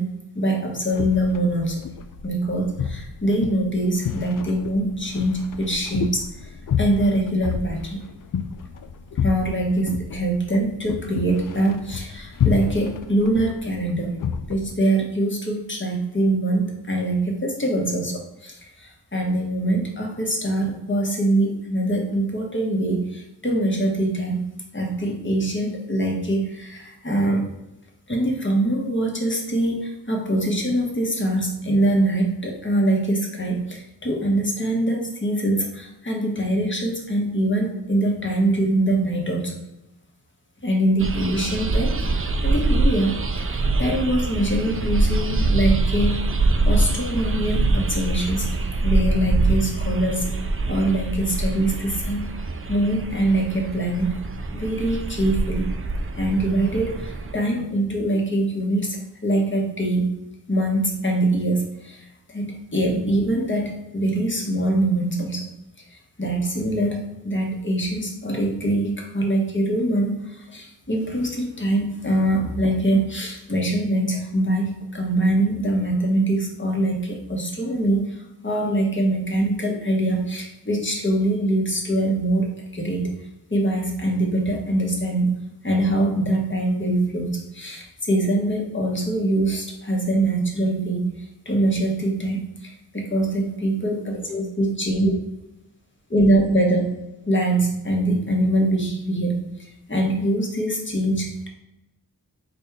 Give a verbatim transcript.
by observing the moon also, because they notice that they won't change its shapes and the regular pattern, or like is help them to create a like a lunar calendar which they are used to track the month and like a festivals also. And the movement of a star was in the another important way to measure the time at the ancient like a um, and the farmer watches the uh, position of the stars in the night uh, like a sky to understand the seasons and the directions and even in the time during the night also. And in the ancient time in the India, time was measured using like a astronomical observations, where like a scholars or like a studies the sun, moon and like a planet very carefully and divided time into like a units like a day, months and years. That e- even that very small moments also. That similar that Asians or a Greek or like a Roman improves the time uh, like a measurements by combining the mathematics or like a astronomy or like a mechanical idea, which slowly leads to a more accurate device and the better understanding and how the time will flows. Season were also used as a natural way to measure the time, because the people observe the change in the weather, plants, and the animal behavior, and use this change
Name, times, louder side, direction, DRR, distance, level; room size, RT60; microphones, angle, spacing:
voice 1, 0.0-1.8 2.2-8.0 9.2-14.1 14.5-24.4 24.7-27.5 28.1-39.5 40.6-46.3 46.7-50.3 50.7-52.3 52.7-54.2 54.5-55.7 56.2-60.1 60.5-65.5 66.2-83.1 83.5-85.3 85.6-91.1 91.4-95.1 96.1-96.9 97.2-101.5, right 1 dB, 30° left, 0 dB, 1.4 m, -23 dB
sound 1, 0.9-14.8, left 7 dB, 55° left, 0.5 m, -30 dB
sound 2, 41.0-57.3, right 2 dB, 35° right, 0.5 m, -24 dB
4.2 x 3.3 x 3.6 m, 0.90 s
cardioid pair, 45°, 39 cm